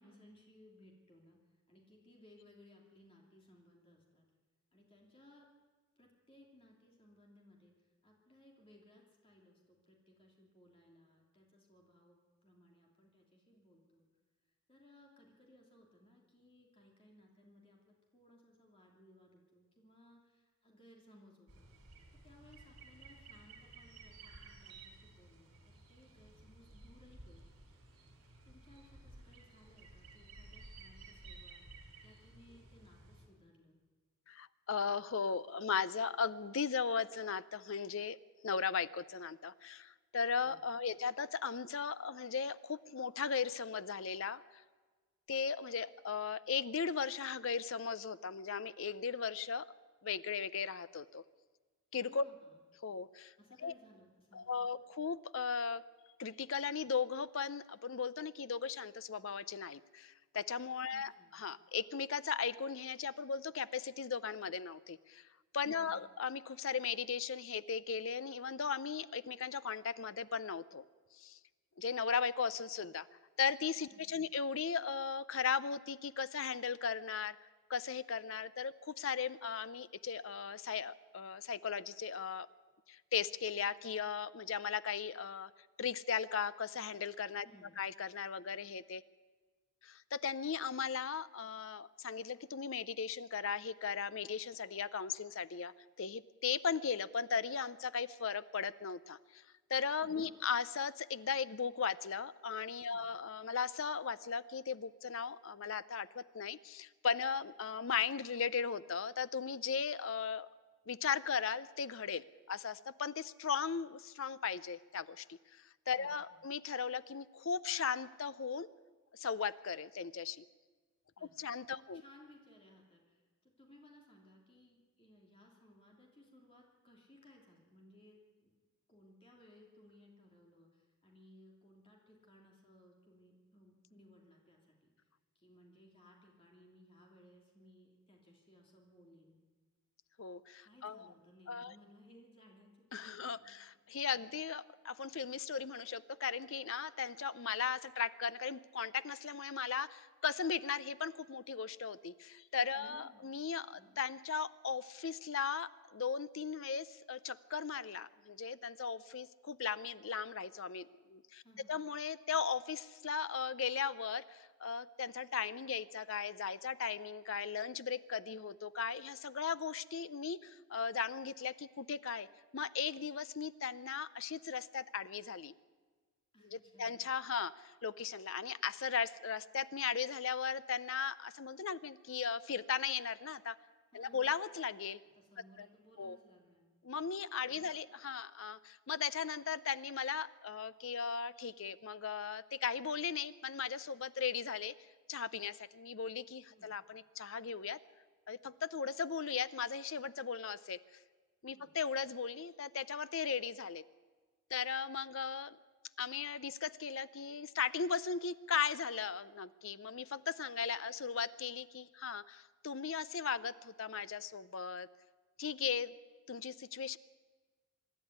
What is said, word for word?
माणसांशी भेटतो ना आणि किती वेगवेगळी आपली नातीसंबंध असतात आणि त्यांच्या प्रत्येक नातीसंबंधामध्ये आपला एक वेगळाच स्टाईल असतो प्रत्येकाशी बोलायला, त्याचा स्वभावाप्रमाणे आपण त्याच्याशी बोलतो. तर अ, कधी-कधी असं होतं ना, की काही-काही नात्यांमध्ये आपला थोडासा असा वादविवाद होतो किंवा गैरसमज होतो. तर त्यावेळेस आपल्याला शांतपणे जर का आपण त्यांच्याशी बोललो, तर ते गैरसमज दूरही होईल. तुमच्या आयुष्यात असं काही झालंय का, की एखादा शांत संवाद त्यातून ते नातं सुधारलं? अ, हो. माझं अगदी जवळचं नातं म्हणजे नवरा-बायकोचं नातं. तर अरे अ, वाह! याच्यातच आमचं अ, म्हणजे खूप मोठा गैरसमज झालेला. ते म्हणजे अ, एक ते दीड वर्ष हा गैरसमज होता. म्हणजे आम्ही एक ते दीड वर्ष वेगळे-वेगळे राहत होतो. किरकोळ हां, हां. हो. असं म्हणजे काय झालं? कसं अ, असं? खूप अ, क्रिटिकल आणि दोघं पण आपण बोलतो ना, की दोघं शांत स्वभावाचे नाहीत. त्याच्यामुळे अच्छा. हां, एकमेकाचं ऐकून घेण्याची आपण बोलतो कॅपॅसिटीच दोघांमध्ये नव्हती. पण अ, हं. आम्ही खूप सारे मेडिटेशन हे ते केले आणि इव्हन दो आम्ही एकमेकांच्या कॉन्टॅक्टमध्ये पण नव्हतो. जे नवरा-बायको असून सुद्धा. तर ती सिच्युएशन अच्छा. एवढी अ, खराब होती, की कसं हँडल करणार, कसं हे करणार. तर खूप सारे अ, आम्ही याचे अ, साय अ, सायकॉलॉजीचे टेस्ट केल्या, की अ, म्हणजे आम्हाला काही ट्रिक्स द्याल का? कसं हँडल करणार किंवा हं. काय करणार वगैरे हे ते. तर त्यांनी आम्हाला अ, सांगितलं, की तुम्ही मेडिटेशन करा, हे करा, मेडिटेशनसाठी या, काउन्सिलिंगसाठी या. तेही ते पण केलं, पण तरीही आमचा काही फरक पडत नव्हता. तर अ, मी मग? असंच एकदा एक बुक वाचलं आणि अ, हां. अ, मला असं वाचलं, की ते बुकचं नाव अ, मला आता आठवत नाही. पण माइंड रिलेटेड होतं. तर तुम्ही जे अ, विचार कराल ते घडेल असं असतं. पण ते स्ट्राँग स्ट्राँग पाहिजे त्या गोष्टी. तर हां, अ, हां. मी ठरवलं, की मी खूप शांत होऊन संवाद करेल त्यांच्याशी. खूप अरे वाह! शांत खूप होऊन. छान विचार आहे हा तर. तर तुम्ही मला सांगा, की ह्या ह्या संवादाची सुरुवात कशी काय झाली? म्हणजे कोणत्या वेळेस तुम्ही हे ठरवलं आणि कोणता ठिकाण असं तुम्ही अ, निवडला त्यासाठी? की म्हणजे ह्या ठिकाणी मी ह्या वेळेस मी त्याच्याशी असं बोलेन. हो. काय अ, झालं होतं अ, नेमकं? मला हे जाण्याची खूप इच्छा आहे. ही सांगा अगदी ना? आपण फिल्मी स्टोरी म्हणू शकतो. कारण की ना त्यांच्या मला असं ट्रॅक करणं कारण कॉन्टॅक्ट नसल्यामुळे मला कसं भेटणार हे पण खूप मोठी गोष्ट होती. तर अ, ओह! मी अ, हं. त्यांच्या ऑफिसला दोन ते तीन वेळेस अ, चक्कर मारला. म्हणजे त्यांचं ऑफिस खूप लांब लांब राहायचो आम्ही. हां, हां. त्याच्यामुळे त्या ऑफिसला अ, गेल्यावर अ, त्यांचा टायमिंग यायचा काय, जायचा टायमिंग काय, लंच ब्रेक कधी होतो काय, ह्या सगळ्या गोष्टी मी अ, जाणून घेतल्या की कुठे काय. मग एक दिवस मी त्यांना अशीच रस्त्यात आडवी झाली. म्हणजे अच्छा. त्यांच्या हां, लोकेशनला आणि असं रस रस्त्यात मी आडवी झाल्यावर त्यांना असं म्हणतो ना आपण की अ, फिरता नाही येणार ना आता. त्यांना हां. बोलावंच लागेल. आता समोर कसं आहे तर हो. बोलावंच लागणार. मग मी आडवी मग? झाली हां, अ, मग त्याच्यानंतर त्यांनी मला अ, की अ, ठीक आहे. मग अ, ते काही बोलले नाही, पण माझ्यासोबत रेडी झाले चहा पिण्यासाठी. मी बोलली, की "चला हं. आपण एक चहा घेऊयात आणि फक्त थोडंसं बोलूयात. माझं हे शेवटचं बोलणं असेल." मी फक्त हं. एवढंच बोलली, तर त्याच्यावर ते रेडी झाले. तर अ, मग अ, आम्ही डिस्कस केलं, की स्टार्टिंगपासून की काय झालं नक्की. मग मी फक्त सांगायला अ, सुरुवात केली, की "हां, तुम्ही असे वागत होता माझ्यासोबत. ठीक आहे, तुमची सिच्युएशन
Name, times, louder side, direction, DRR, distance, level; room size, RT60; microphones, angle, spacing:
voice 1, 0.0-1.4 1.7-4.3 4.7-5.5 6.0-7.7 8.0-14.1 14.7-21.7 22.2-27.5 28.4-33.8 40.4-40.7 51.9-52.6 53.4-54.8 60.9-61.3 65.7-66.1 73.9-74.3 87.4-87.8 100.1-100.4 102.9-103.1 115.9-116.4 121.2-121.3 121.7-128.5 128.9-135.1 135.3-139.4 140.6-143.6 144.1-144.4 152.7-153.3 153.7-153.9 161.4-161.8 176.3-177.1 183.9-184.3 185.2-186.7 187.5-187.7 196.5-196.8 201.5-201.8, left 1 dB, 25° left, 0 dB, 3.0 m, -63 dB
sound 1, 21.5-33.3, right 3 dB, 85° right, 4.7 m, -56 dB
voice 2, 34.3-38.2 38.4-44.4 45.3-49.7 50.0-51.2 51.9-52.2 52.8-53.3 53.6-53.7 54.3-55.8 56.2-65.2 65.5-70.8 71.2-71.4 71.8-73.1 73.4-77.4 77.7-82.5 82.9-85.5 85.8-87.5 87.8-89.0 89.8-95.7 96.0-99.4 99.7-110.5 110.9-118.7 119.1-120.4 121.2-122.0 140.2-141.1 141.5-141.7 142.9-161.4 161.7-172.3 172.5-175.5 176.5-183.6 183.9-185.0 185.6-185.7 186.0-186.2 186.8-194.7 195.1-197.8 198.3-200.8 201.4-203.8 204.5-205.6 206.0-214.9 215.4-215.9 216.3-217.0, left 6 dB, 60° left, 17 dB, 0.6 m, -37 dB
24.5 x 12.0 x 9.5 m, 1.3 s
head